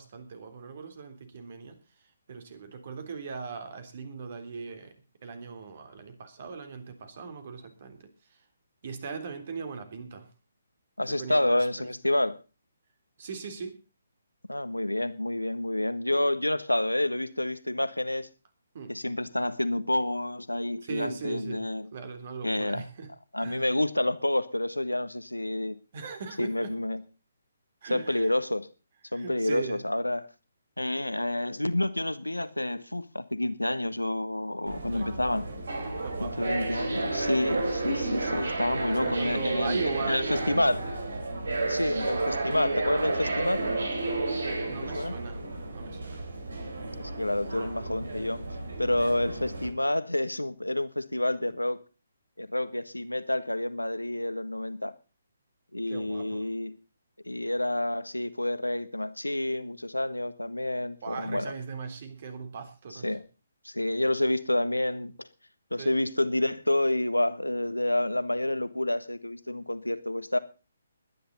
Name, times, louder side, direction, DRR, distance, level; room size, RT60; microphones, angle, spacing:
voice 1, 0.0-1.8 2.3-5.0 5.2-8.4 8.8-10.3 11.1-11.9 13.2-13.8 18.7-18.9 20.8-21.7 21.9-23.1 23.4-23.6 25.9-26.8 27.8-28.3 29.1-29.8 34.9-35.1 36.0-36.5 39.0-40.9 44.6-45.4 45.7-46.2 49.0-49.1 55.9-56.5 61.0-63.1 65.8-65.9, right 5 dB, 45° right, 8 dB, 3.4 m, -39 dB
voice 2, 11.0-12.4 14.5-18.3 18.9-21.9 22.4-22.9 23.3-25.8 26.4-27.0 27.9-28.7 29.1-30.2 30.8-35.5 36.2-40.8 41.7-43.6 44.9-45.1 47.0-48.4 48.8-51.8 52.4-54.9 55.7-56.7 57.2-61.5 62.9-63.2 63.6-65.3 65.7-70.4, left 1 dB, 90° left, 14 dB, 1.4 m, -29 dB
sound 1, 34.7-49.7, right 2 dB, 65° right, 3.9 m, -32 dB
21.0 x 10.0 x 4.0 m, 0.32 s
figure-of-eight pair, 140°, 0 cm